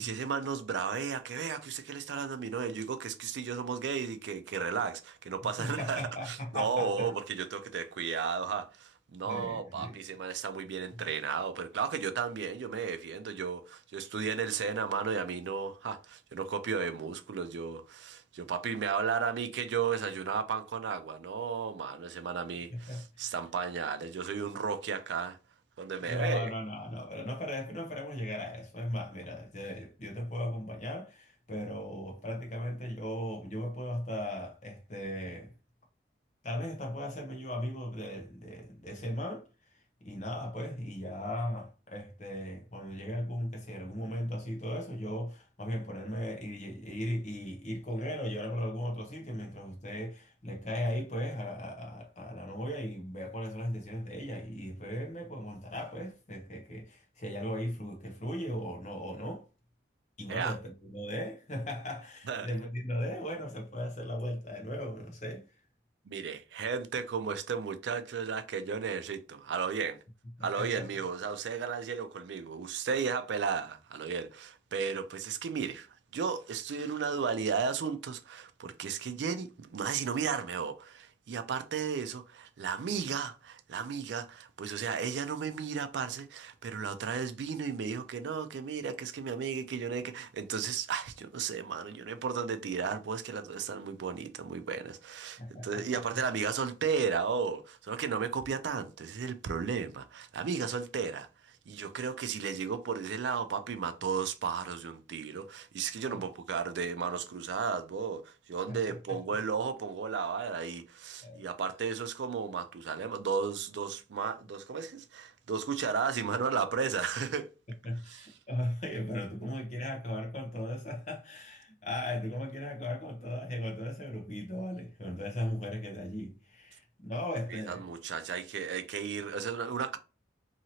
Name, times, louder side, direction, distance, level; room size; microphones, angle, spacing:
voice 1, 0.0-25.4 25.8-26.5 60.3-60.6 62.3-62.5 66.1-70.0 70.4-75.9 76.1-117.5 118.1-118.3 127.5-130.0, right 6 dB, 70° right, 0.4 m, -34 dB
voice 2, 5.6-7.1 9.2-10.0 22.7-23.3 26.1-35.5 36.4-39.4 40.0-59.5 60.2-65.4 70.4-70.9 95.4-96.0 106.0-106.2 108.7-109.2 111.2-111.4 117.8-127.9, left 1 dB, 40° left, 0.8 m, -37 dB
2.8 x 2.7 x 2.8 m
head